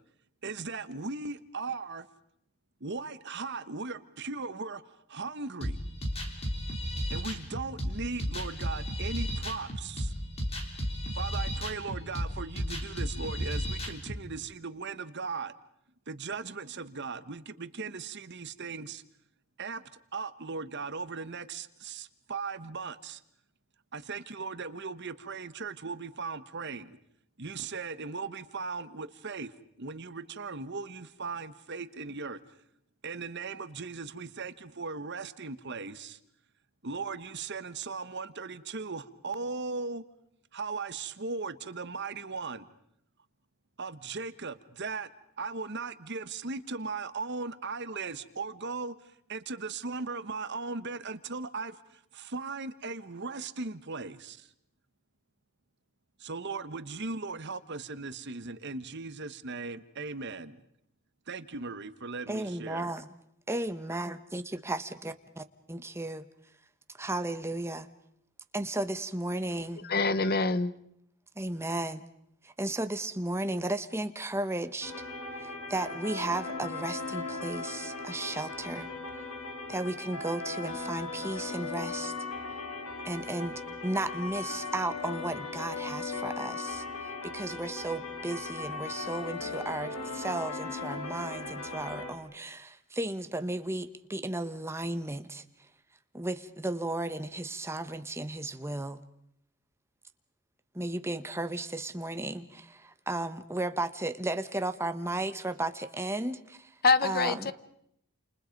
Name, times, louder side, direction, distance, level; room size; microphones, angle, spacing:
voice 1, 0.4-2.1 2.8-4.8 5.1-5.8 7.1-10.1 11.1-15.5 16.1-19.0 19.6-23.2 23.9-27.0 27.4-32.4 33.0-36.2 36.8-40.0 40.5-42.7 43.8-45.1 45.4-49.0 49.3-54.5 56.2-60.6 61.3-62.9, right 4 dB, 50° right, 1.2 m, -38 dB
sound 1, 5.6-14.2, equal, 30° left, 4.0 m, -33 dB
voice 2, 62.3-63.1 63.5-65.4 65.7-66.2 67.0-67.9 68.5-69.9 71.3-72.1 72.4-74.9 75.4-78.9 79.7-82.1 83.0-86.8 87.2-95.4 96.1-99.0 100.7-106.7 107.0-107.5, right 2 dB, 10° right, 1.2 m, -34 dB
voice 3, 69.8-70.7 106.8-107.5, left 4 dB, 45° left, 1.0 m, -25 dB
sound 2, 74.8-92.1, left 3 dB, 90° left, 4.6 m, -38 dB
29.5 x 28.5 x 5.3 m
head